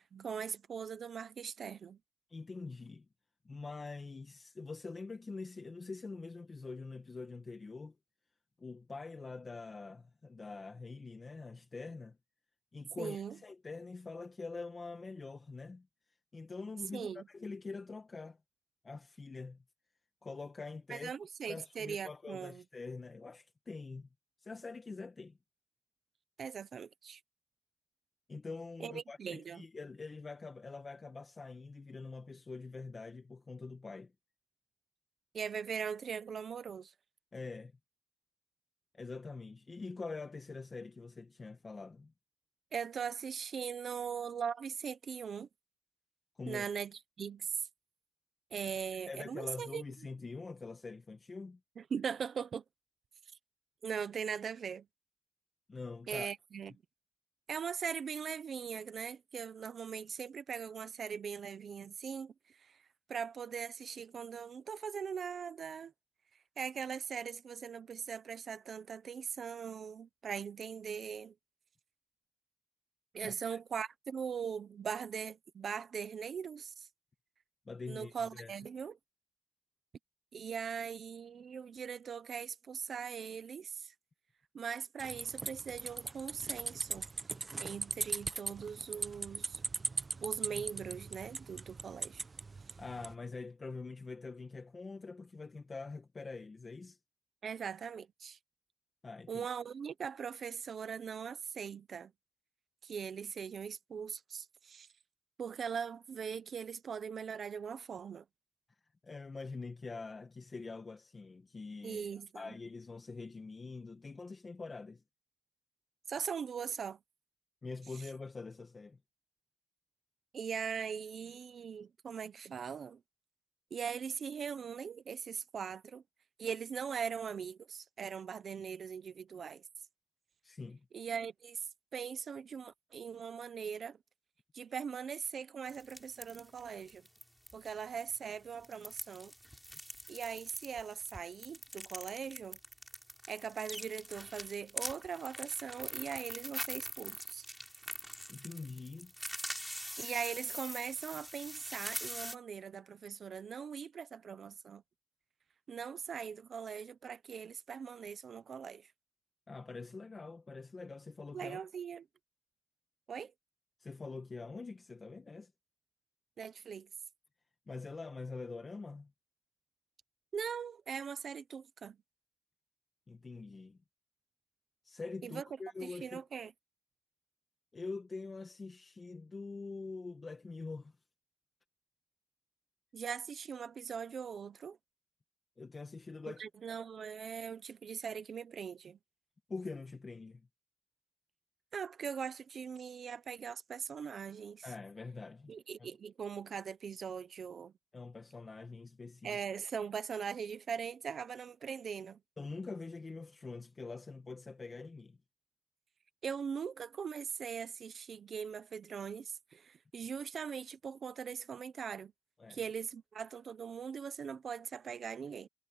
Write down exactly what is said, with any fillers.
com a esposa do Marco Externo. Entendi. Mas você lembra que nesse, eu não sei se é no mesmo episódio ou no episódio anterior, o pai lá da, da Hailey, né, a externa, e conhece Sim, a interna e fala que ela é uma melhor, né? Então eu não duvido nada sim. que ele queira trocar a filha, colocar a Mas interna eu não sei para se assumir o teria papel da como. externa. Eu acho que tem. Se a série quiser, tem. Exatamente. Então Eu eu acho entendo. que ele ele vai acabar, ela vai acabar saindo e virando uma pessoa de verdade por conta do pai. E aí vai virar um triângulo amoroso. É, exatamente. E, e qual é a terceira série que você tinha falado? Eu tô assistindo Love cento e um na Como Netflix. é É, é uma daquelas série. nove cento e um, aquela série infantil? Não, não tem nada a ver. Não, tá. É, é uma série bem levinha, né? Que eu normalmente sempre pego alguma série bem levinha assim, pra poder assistir quando eu não tô fazendo nada. É aquelas séries que você não precisa prestar tanta atenção pra entender. É, são quatro barde- baderneiros no Baderneiros, é. colégio. E aí o diretor quer expulsar eles, mas para isso precisa de um consenso entre todos os, os membros, né, do, do colégio. Ah, mas aí provavelmente vai ter alguém que é contra porque vai tentar recuperar eles, é isso? Exatamente. Ah, entendi. Uma única professora não aceita que eles sejam expulsos, porque ela vê que eles podem melhorar de alguma forma. É, eu imaginei que, a, que seria algo assim, que Isso. aí eles vão se redimindo. Tem quantas temporadas? Só são duas só. Minha esposa ia gostar dessa série. E aí, como é que fala? E aí eles se reúnem, esses quatro, e eles não eram amigos, eram bardeneiros individuais. Sim. E aí eles pensam de uma, em uma maneira de permanecer com essa professora no colégio, porque ela recebe uma promoção, e aí se ela sair do colégio, é capaz do diretor fazer outra votação e aí eles vão ser expulsos. Entendi. E aí eles começam a pensar em uma maneira da professora não ir para essa promoção, não sair do colégio para que eles permaneçam no colégio. Ah, parece legal, parece legal. Você falou que é, Legalzinha. Oi? você falou que é aonde que você tá vendo essa? Netflix. Mas ela, mas ela é dorama? É uma série turca. Entendi. Série E você turca, tá eu assistindo acho. o quê? Eu tenho assistido Black Mirror. Já assisti um episódio ou outro, Eu tenho assistido Black mas Mirror. não é o tipo de série que me prende. Por que não te prende? Ah, porque eu gosto de me apegar aos personagens. Ah, é verdade. E, e- e como cada episódio É um personagem específico. é, são personagens diferentes, acaba não me prendendo. Então nunca veja Game of Thrones, porque lá você não pode se apegar a ninguém. Eu nunca comecei a assistir Game of Thrones justamente por conta desse comentário. Que É. eles matam todo mundo e você não pode se apegar a ninguém.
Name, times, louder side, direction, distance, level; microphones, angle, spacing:
voice 1, 0.0-2.0 13.0-13.4 16.9-17.3 20.9-22.6 26.4-27.2 28.8-29.6 35.3-36.9 42.7-45.5 46.5-47.7 48.5-49.8 51.8-52.6 53.8-54.9 56.1-56.7 57.5-62.3 62.6-62.8 63.1-65.9 66.6-71.3 73.1-76.9 77.9-79.0 80.3-83.9 84.5-87.1 87.6-89.6 90.2-92.2 97.4-98.4 99.3-102.1 102.8-104.9 105.4-108.2 111.8-112.5 116.1-117.0 120.3-123.0 123.7-126.0 126.4-129.6 130.9-131.7 131.9-134.0 134.5-137.1 137.5-139.3 140.1-142.6 143.3-147.4 150.0-154.8 155.7-158.9 161.3-162.0 163.1-163.3 166.4-166.9 170.3-172.0 175.2-175.4 175.8-176.5 182.9-184.8 186.4-189.0 191.7-194.6 195.5-197.7 199.2-202.2 206.2-212.1 212.5-215.5, right 7 dB, 85° right, 0.9 m, -40 dB
voice 2, 2.3-3.1 3.5-7.9 8.6-12.2 12.7-15.9 16.3-18.4 18.8-19.6 20.2-21.1 21.5-24.1 24.4-25.4 28.3-34.1 37.3-37.7 38.9-42.1 46.4-46.7 49.1-51.6 55.7-56.3 73.2-73.6 77.7-78.6 92.8-97.0 99.0-99.5 109.0-112.1 112.3-115.0 117.6-119.0 130.4-130.8 148.3-149.1 159.5-161.6 163.8-165.5 167.7-169.1 173.1-173.8 174.8-176.2 177.7-180.9 185.6-186.5 189.5-190.5 194.6-195.5 195.8-195.9 197.9-199.4 202.4-205.2 212.4-212.6, left 4 dB, 50° left, 1.9 m, -45 dB
sound 1, 85.0-93.1, right 4 dB, 50° right, 0.8 m, -39 dB
sound 2, 135.7-137.7 138.0-138.1 138.6-152.4, equal, 5° right, 5.1 m, -43 dB
cardioid pair, 70°, 0 cm